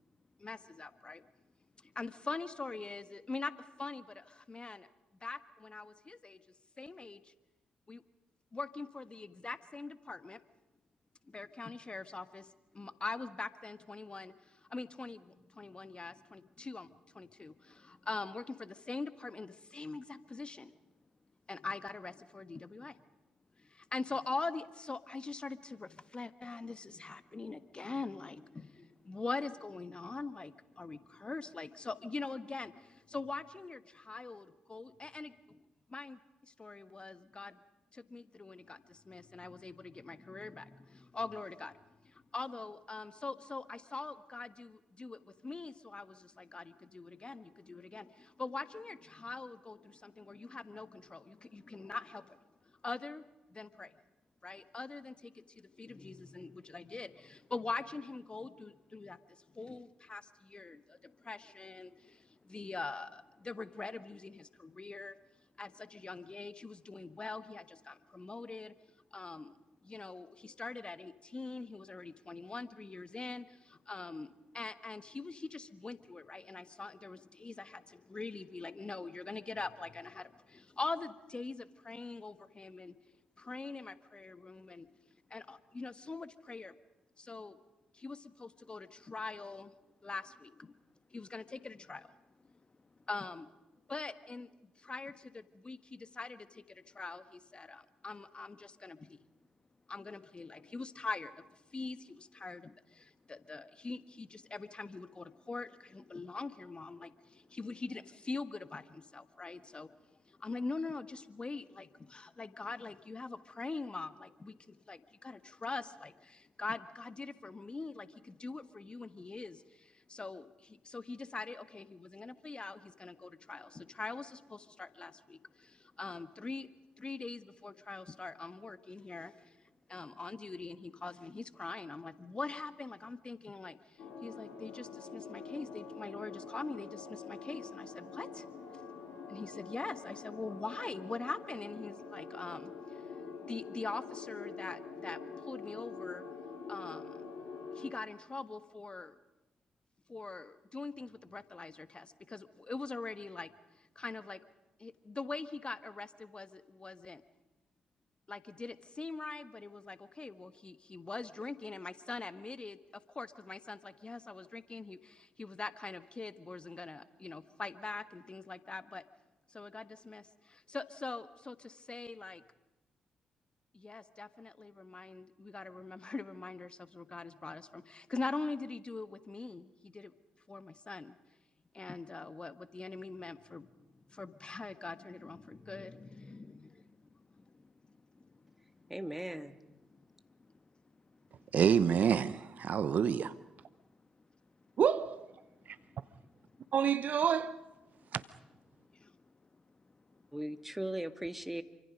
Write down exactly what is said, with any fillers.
messes up, right? And the funny story is, I mean, not the funny, but uh, man, back when I was his age, the same age, we working for the exact same department, Bexar County Sheriff's Office. I was back then twenty-one, I mean, twenty, twenty-one, yes, twenty-two, I'm twenty-two, um, working for the same department in the same exact position. And I got arrested for a D W I. And so all the, so I just started to reflect, man, this is happening again. Like, what is going on? Like, are we cursed? Like, so, you know, again, so watching your child go, and, and it, my story was God took me through and it got dismissed and I was able to get my career back. All glory to God. Although, um, so so I saw God do do it with me, so I was just like, God, you could do it again, you could do it again. But watching your child go through something where you have no control, you can, you cannot help it, other than pray, right? Other than take it to the feet of Jesus, and which I did. But watching him go through through that this whole past year, the depression, the uh, the regret of losing his career at such a young age. He was doing well. He had just gotten promoted. Um, You know, he started at eighteen. He was already twenty-one, three years in, um, and, and he was he just went through it, right? And I saw there was days I had to really be like, no, you're gonna get up. Like, and I had to, all the days of praying over him and praying in my prayer room, and and you know, so much prayer. So he was supposed to go to trial last week. He was gonna take it to trial, um, but in prior to the week he decided to take it to trial, he said, um, I'm I'm just gonna plead. I'm gonna plead. Like, he was tired of the fees. He was tired of the, the, the he he just, every time he would go to court, like, I don't belong here, Mom. Like, he would, he didn't feel good about himself, right? So I'm like, no, no, no, just wait. Like, like God, like, you have a praying mom. Like, we can, like, you gotta trust. Like, God, God did it for me. Like, he could do it for you, and he is. So he, so he decided, okay, he wasn't gonna plea out. He's gonna go to trial. So trial was supposed to start last week. Um, three three days before trial start, I'm working here. Um, on duty, and he calls me and he's crying. I'm like, what happened? Like, I'm thinking, like, he's like, they just dismissed my case. They, my lawyer just called me. They dismissed my case. And I said, what? And he said, yes. I said, well, why? What happened? And he's like, um, the the officer that that pulled me over, um, he got in trouble for for doing things with the breathalyzer test, because it was already like kind of like the way he got arrested was wasn't. Like, it didn't seem right, but it was like, okay, well, he he was drinking, and my son admitted, of course, because my son's like, yes, I was drinking. He he was that kind of kid, wasn't gonna, you know, fight back and things like that. But so it got dismissed. So so so to say, like, yes, definitely remind, we got to remember to remind ourselves where God has brought us from. Because not only did he do it with me, he did it for my son, and uh, what what the enemy meant for for bad, God turned it around for good. Amen. Amen. Hallelujah. Woo! Only do it. We truly appreciate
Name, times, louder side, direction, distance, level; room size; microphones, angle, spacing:
voice 1, 0.4-1.3 1.8-4.9 5.2-6.4 6.8-7.3 7.9-8.0 8.5-10.4 11.3-20.7 21.5-23.0 23.6-35.6 35.9-36.2 36.5-37.6 37.9-53.3 53.5-53.9 54.4-65.2 65.6-68.7 69.1-83.0 83.4-84.9 85.3-86.8 87.2-87.6 87.9-89.7 90.0-90.7 91.1-92.2 92.4-92.6 93.1-93.5 93.9-99.2 99.9-110.0 110.3-146.2 146.7-147.2 147.7-149.2 150.1-153.5 153.7-154.4 154.8-157.2 158.3-169.0 169.5-172.4 173.7-180.1 180.5-181.2 181.7-188.9 189.9-190.7 191.1-191.5 195.9-196.7 197.9-198.0 198.8-200.3, left 3 dB, 30° left, 1.3 m, -43 dB
sound 1, 134.0-147.9, left 5 dB, 65° left, 3.7 m, -46 dB
voice 2, 188.9-189.6 200.3-201.6, right 1 dB, 5° right, 1.9 m, -38 dB
voice 3, 191.5-193.3 194.8-195.3 196.7-197.6 198.1-198.2, right 7 dB, 55° right, 0.8 m, -28 dB
28.0 x 25.0 x 5.4 m
hypercardioid pair, 40°, 3 cm